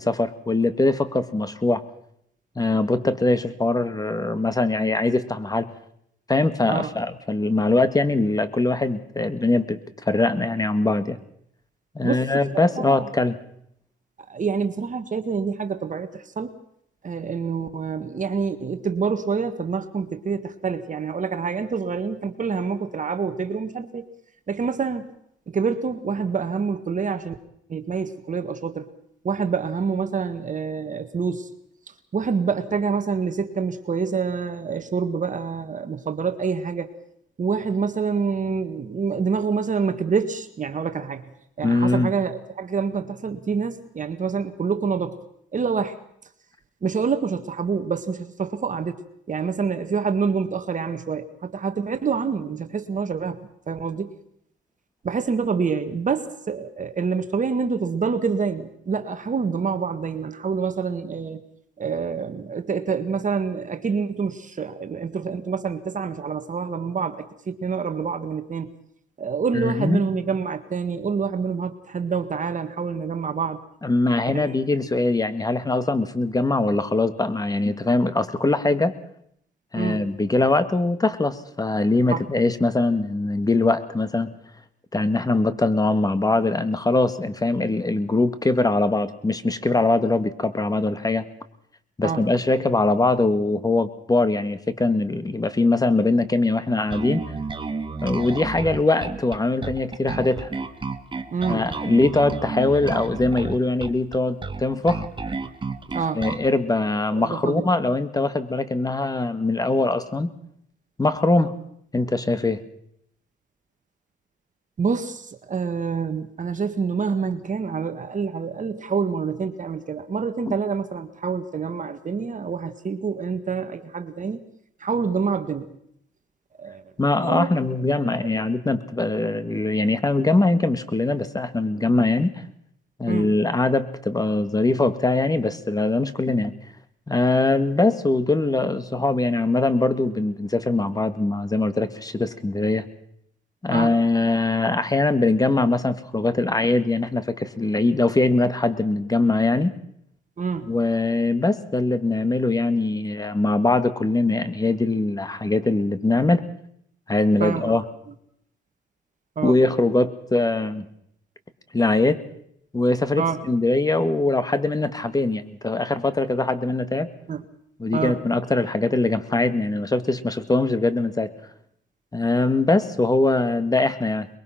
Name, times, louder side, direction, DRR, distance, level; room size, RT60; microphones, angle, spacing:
voice 1, 0.0-1.8 2.6-5.7 6.3-9.8 10.1-11.2 12.0-13.3 41.6-42.1 69.5-70.0 73.8-78.9 79.7-84.3 84.9-91.2 92.0-97.2 98.0-100.5 101.5-105.1 106.1-110.3 111.0-111.5 111.9-112.6 127.0-132.4 133.0-136.7 137.1-142.9 143.6-149.7 150.7-156.4 157.1-157.8 159.4-160.9 161.7-162.2 162.7-167.1 167.8-171.3 172.1-174.3, left 2 dB, 20° left, 12 dB, 1.9 m, -22 dB
voice 2, 12.8-13.1 14.3-16.5 17.0-24.1 24.5-25.1 25.5-27.3 27.7-28.9 29.2-31.5 32.1-36.9 37.4-41.3 41.6-45.2 45.5-46.0 46.8-49.0 49.3-53.4 53.7-54.1 55.0-61.4 61.8-68.7 69.2-73.6 74.3-74.6 79.8-80.1 82.1-82.2 92.0-92.2 101.3-101.7 105.9-106.3 107.1-107.7 114.8-124.4 124.8-125.7 126.6-126.8 127.2-127.5 127.8-127.9 133.1-133.3 143.7-144.0 150.4-150.7 157.4-157.8 159.4-159.6 163.2-163.4 167.3-167.4 167.9-168.2, right 5 dB, 40° right, 8 dB, 1.8 m, -27 dB
Bass guitar, 96.9-106.5, right 4 dB, 25° right, 1.7 m, -31 dB
22.5 x 22.0 x 5.9 m, 0.70 s
cardioid pair, 90°, 20 cm